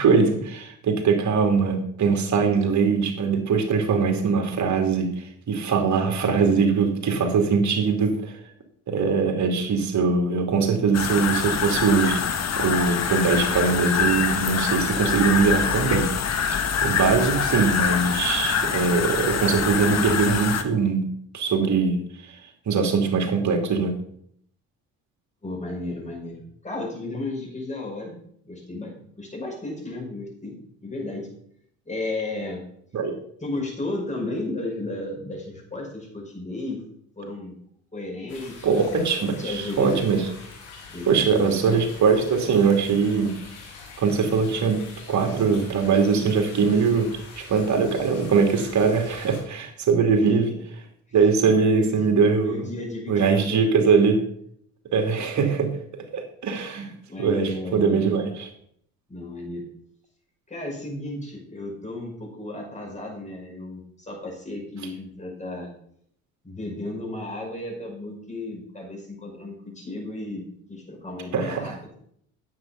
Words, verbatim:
coisa. Tem que ter calma, pensar em inglês para depois transformar isso numa frase e falar a frase que faça sentido. É, é difícil. Eu com certeza, se eu, se eu fosse o, o, o teste para inglês, eu não sei se conseguiria me virar tão bem. O básico, sim, mas é, eu com certeza me perder muito sobre uns assuntos mais complexos, né? Pô, maneiro, maneiro. Cara, tu me deu umas dicas da hora. Gostei, ba- gostei bastante mesmo, gostei, de verdade. É, tu gostou também das, da- das respostas que eu te dei? Foram Pô, coerentes? Te ótimas, ajudou? ótimas. Poxa, a sua resposta, assim, eu achei. Quando você falou que tinha quatro trabalhos assim, eu já fiquei meio espantado, caramba, como é que esse cara sobrevive? E aí você me, você me Um deu dia de as vinte e quatro dicas horas. ali. É, foi, Maneiro, respondeu bem maneiro. demais. Não, maneiro. Cara, é o seguinte, eu tô um pouco atrasado, né? Eu só passei aqui mesmo pra estar bebendo uma água e acabou que acabei se encontrando contigo e quis trocar uma ideia rápida.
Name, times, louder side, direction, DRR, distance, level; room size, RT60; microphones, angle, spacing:
voice 1, 0.0-5.1 5.5-8.3 8.9-12.2 12.6-22.0 22.7-24.0 32.9-33.2 38.6-40.2 41.1-43.4 44.0-50.5 51.1-52.7 53.1-54.2 54.9-55.8 56.1-56.9 57.2-58.5 71.3-71.7, right 5 dB, 50° right, 3 dB, 2.7 m, -22 dB
sound 1, 10.9-20.6, left 7 dB, 45° left, 1.3 m, -25 dB
voice 2, 25.4-28.2 28.4-31.3 31.8-32.6 33.4-36.8 37.2-37.5 37.9-38.7 39.1-40.0 40.9-41.8 50.3-50.6 51.7-52.1 52.4-53.9 56.7-58.0 59.1-59.7 60.5-65.7 66.4-71.7, left 2 dB, 20° left, -1 dB, 5.3 m, -34 dB
sound 2, 38.3-49.4, left 4 dB, 85° left, 2.4 m, -44 dB
9.5 x 7.9 x 5.8 m, 0.67 s
hypercardioid pair, 60°, 36 cm